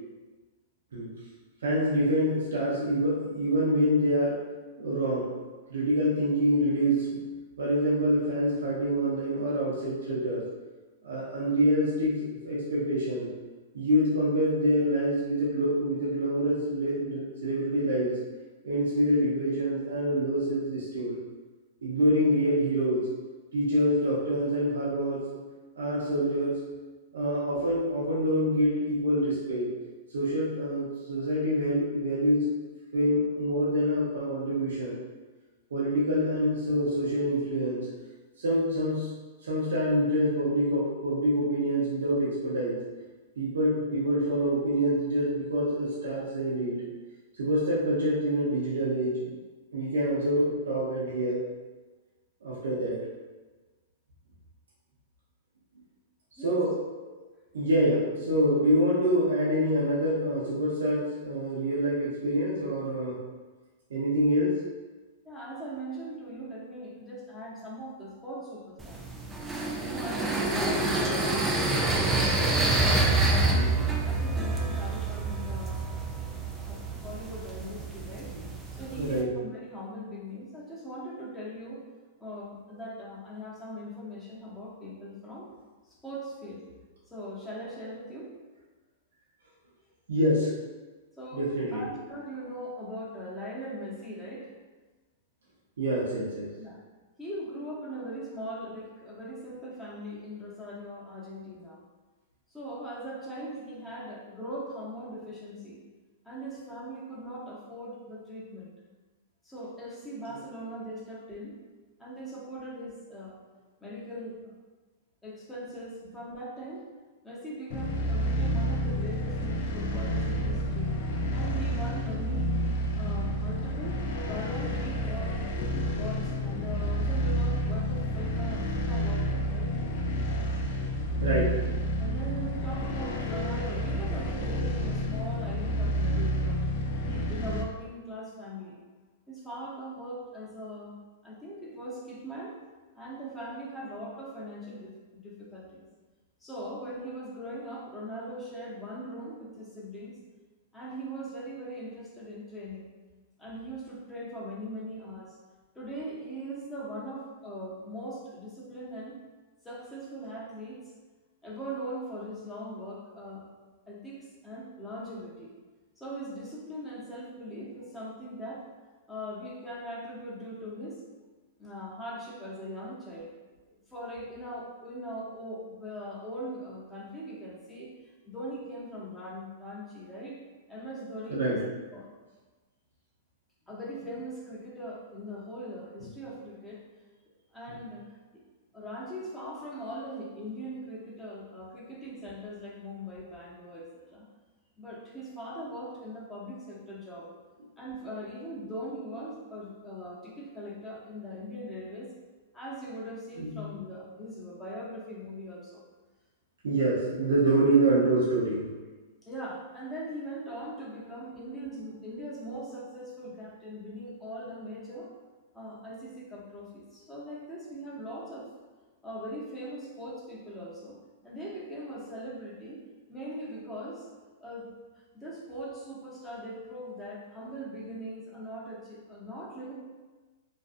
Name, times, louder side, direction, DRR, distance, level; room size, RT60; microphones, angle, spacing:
voice 1, 1.6-4.4 4.8-5.3 5.7-7.2 7.6-10.4 11.0-13.3 13.7-18.2 18.6-21.2 21.8-23.1 23.5-25.2 25.8-26.6 27.1-29.7 30.1-32.5 32.9-35.0 35.7-37.9 38.4-39.1 39.4-42.8 43.4-46.8 47.3-49.3 49.7-51.5 52.4-53.0 56.4-56.7 57.1-57.2 57.5-63.2 63.9-64.6 73.5-73.9 79.0-79.3 90.1-90.5 91.3-91.8 95.8-96.5 131.2-131.6 181.3-181.6 187.7-187.8 203.4-203.6 206.6-208.7, equal, 85° right, -7 dB, 0.6 m, -26 dB
voice 2, 65.2-69.0 69.8-72.8 73.4-75.7 76.6-78.3 78.7-81.8 82.2-85.5 85.8-86.7 87.1-88.3 91.2-94.5 96.6-96.8 97.2-101.8 102.5-105.8 106.2-108.7 109.4-111.6 112.0-113.4 113.8-114.5 115.2-116.8 117.2-121.0 121.3-122.6 122.9-124.0 124.2-125.3 125.8-129.8 132.0-136.6 137.0-138.8 139.3-141.0 141.2-142.6 142.9-145.8 146.4-150.2 150.7-152.9 153.4-155.4 155.7-159.2 159.6-160.8 161.4-163.5 163.9-165.5 166.0-168.7 169.1-171.0 171.6-173.3 173.7-177.9 178.3-180.4 180.7-181.6 181.9-182.1 183.7-186.8 187.5-188.4 188.7-194.3 194.8-197.3 197.8-202.1 202.5-205.8 209.2-215.1 215.5-218.5 219.0-221.0 221.2-222.8 223.1-224.1 224.4-224.7 225.1-229.7, equal, 5° left, -6 dB, 0.7 m, -40 dB
sound 1, 68.8-79.2, right 2 dB, 15° right, 0.4 m, -27 dB
sound 2, 117.7-137.6, equal, 60° left, 0.4 m, -29 dB
2.5 x 2.3 x 2.5 m, 1.3 s
hypercardioid pair, 130°, 0 cm